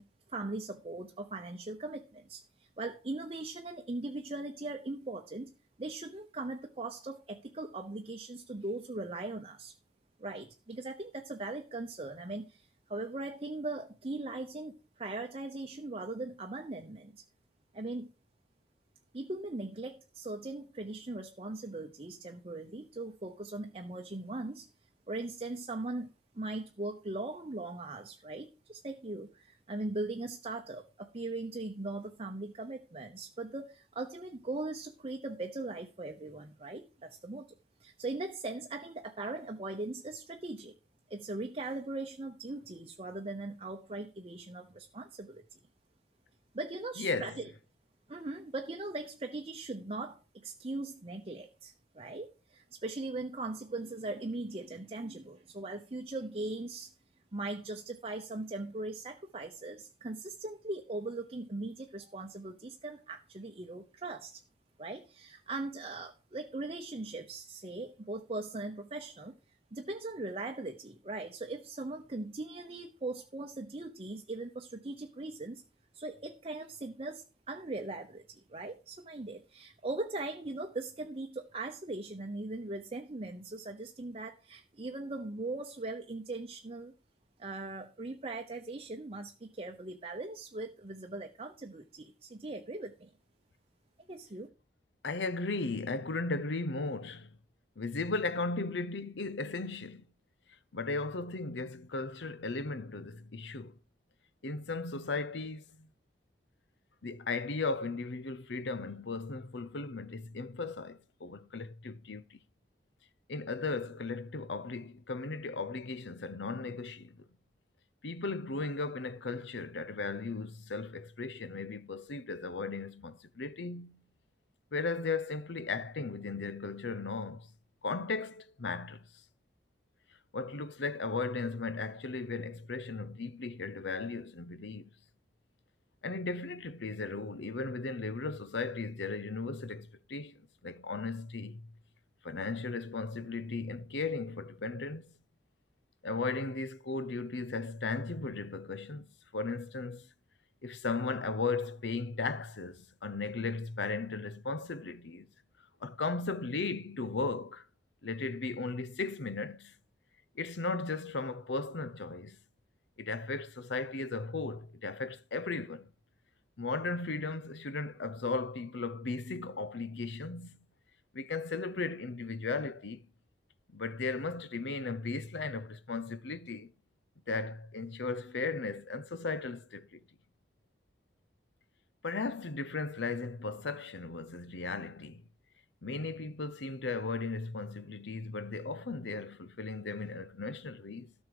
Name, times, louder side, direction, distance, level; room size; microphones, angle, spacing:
voice 1, 0.0-5.5 5.8-9.7 10.2-17.2 17.7-18.1 19.1-24.7 25.1-26.1 26.3-37.5 37.8-40.8 41.1-45.6 46.5-47.5 48.1-56.9 57.3-64.4 64.8-69.4 69.7-75.6 75.9-86.9 87.4-93.1 94.1-94.5, right 2 dB, 35° right, 0.8 m, -40 dB
voice 2, 47.0-47.4 95.0-97.3 97.8-100.1 100.7-103.7 104.4-105.9 107.0-112.4 113.3-117.3 118.0-124.0 124.7-127.5 127.8-129.1 130.3-134.9 136.0-140.3 140.6-141.6 142.2-145.0 146.0-149.1 149.3-150.1 150.6-155.3 155.8-157.6 158.0-159.7 160.4-162.4 163.0-165.9 166.6-170.7 171.1-173.1 173.7-176.7 177.3-180.0 182.0-185.2 185.8-191.1, left 3 dB, 85° left, 0.8 m, -36 dB
13.5 x 6.4 x 4.9 m
head